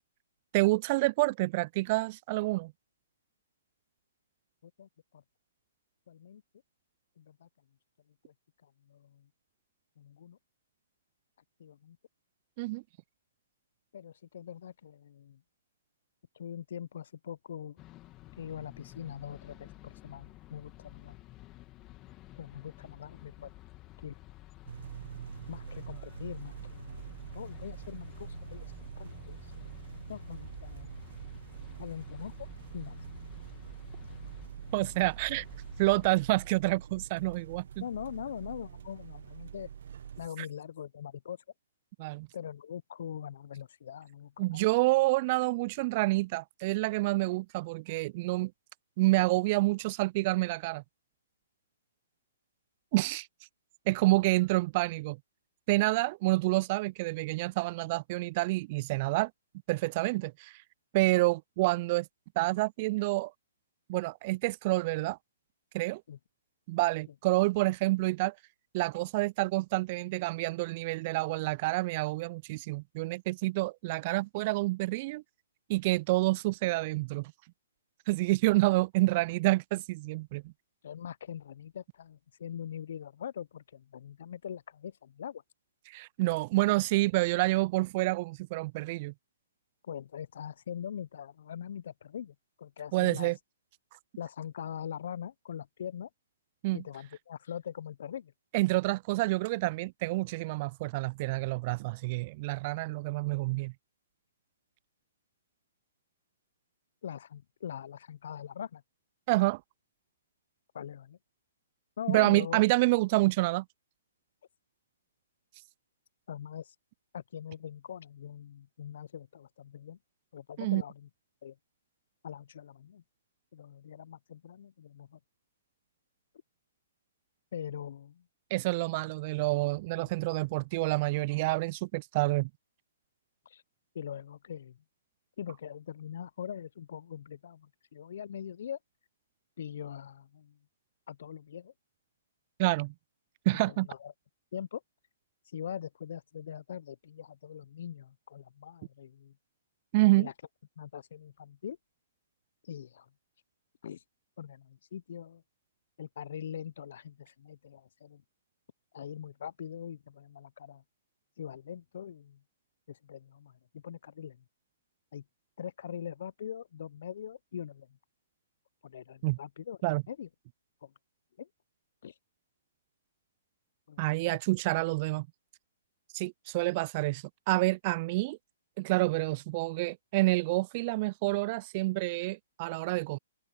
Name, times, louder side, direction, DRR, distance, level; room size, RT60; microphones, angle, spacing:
voice 1, 0.5-2.7 12.6-12.8 34.7-35.4 35.8-37.8 40.4-40.5 42.0-42.3 44.4-48.5 49.0-50.8 52.9-53.3 53.9-55.2 55.7-59.3 59.7-60.6 60.9-62.1 62.4-63.3 63.9-65.2 65.7-66.0 66.7-68.3 68.7-75.2 75.7-77.3 78.1-80.5 85.9-89.1 92.9-93.4 96.6-96.8 98.5-103.7 109.3-109.6 112.1-113.7 120.6-120.8 128.5-132.5 142.6-142.9 143.5-143.9 149.9-150.3 169.2-169.4 169.8-170.0 174.0-175.3 176.1-178.4 178.8-183.2, right 21 dB, 40° right, 0.3 m, -28 dB
voice 2, 4.6-5.2 6.1-6.4 7.2-7.5 8.2-8.3 8.6-9.3 10.0-10.4 11.6-12.0 13.9-15.4 16.3-17.8 18.4-21.2 22.4-23.5 24.0-24.2 25.5-29.4 30.1-30.9 31.8-32.3 32.7-33.0 37.8-39.7 40.2-41.4 42.3-44.6 66.1-66.2 80.8-85.4 89.8-93.3 94.2-96.1 96.7-98.3 107.0-108.8 110.7-111.2 112.0-112.6 116.3-116.7 117.1-120.0 120.3-121.1 121.4-121.6 122.2-123.0 123.5-125.2 127.5-128.2 133.5-133.6 133.9-134.8 135.4-138.8 139.6-140.6 141.1-141.7 143.7-144.1 144.5-144.8 145.5-149.3 150.2-150.3 150.8-151.8 152.6-153.1 153.8-154.0 154.4-155.4 156.0-158.2 158.9-160.8 161.4-162.4 162.9-164.4 165.1-165.2 165.6-168.0 168.8-169.8 170.1-170.3 170.8-170.9 171.4-171.5 172.0-172.1 173.9-174.4, left 9 dB, 60° left, 0.8 m, -42 dB
sound 1, 17.8-36.1, left 18 dB, 30° left, 2.5 m, -51 dB
sound 2, 24.7-40.3, right 8 dB, 60° right, 1.3 m, -45 dB
open air
hypercardioid pair, 135°, 0 cm